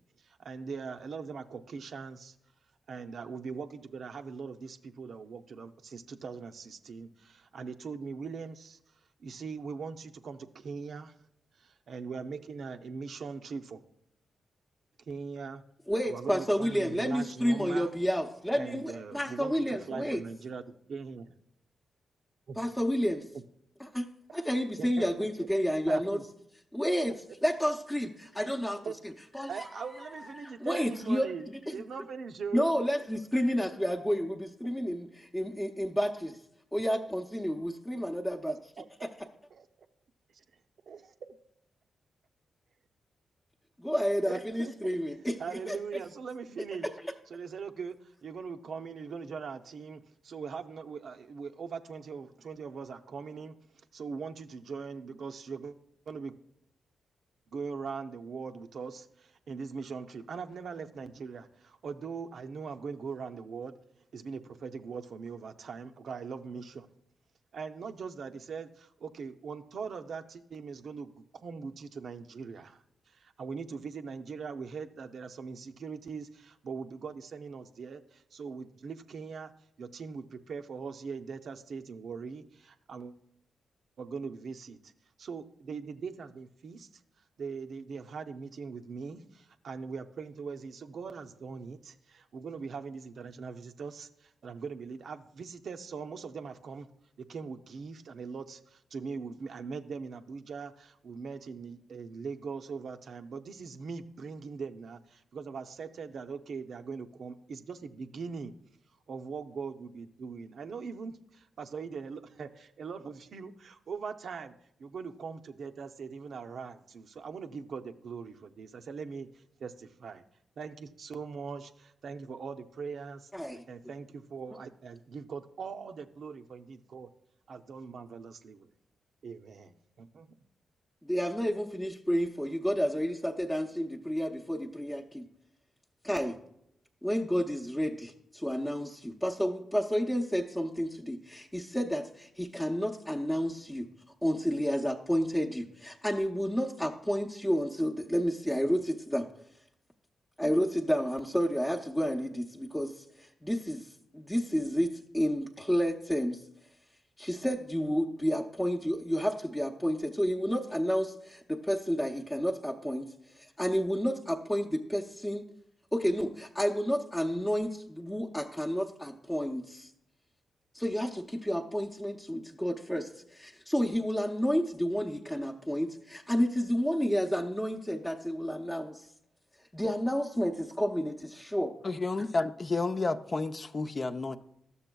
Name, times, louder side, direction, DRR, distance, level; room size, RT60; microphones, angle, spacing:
voice 1, 0.2-2.3 2.9-8.8 9.2-11.1 11.5-13.8 15.1-15.6 16.1-17.9 18.5-21.3 22.5-22.6 24.8-25.3 25.9-26.2 28.8-29.0 29.5-32.7 38.8-38.9 39.5-39.7 40.3-40.4 40.9-41.1 44.2-45.0 45.4-46.9 47.3-53.5 53.9-55.7 56.1-56.3 57.5-63.8 64.1-66.9 67.5-79.5 79.8-83.1 84.0-84.9 85.2-87.0 87.4-96.9 97.2-108.5 109.1-114.5 114.8-120.2 120.6-127.1 127.5-128.7 129.2-130.3, right 5 dB, 65° right, 7 dB, 0.5 m, -41 dB
voice 2, 15.9-20.2 22.6-23.3 23.8-24.1 24.3-26.2 26.7-27.1 27.4-29.9 30.2-31.8 32.5-36.4 36.7-38.5 43.8-45.8 123.3-123.6 131.0-135.2 136.0-136.4 137.0-143.9 144.2-149.3 150.4-156.4 157.2-165.4 165.9-169.9 170.7-179.1 179.7-181.7, equal, 10° left, -2 dB, 0.8 m, -30 dB
voice 3, 181.8-184.4, left 3 dB, 45° left, 8 dB, 0.5 m, -31 dB
12.0 x 6.9 x 2.3 m, 0.75 s
supercardioid pair, 40°, 0 cm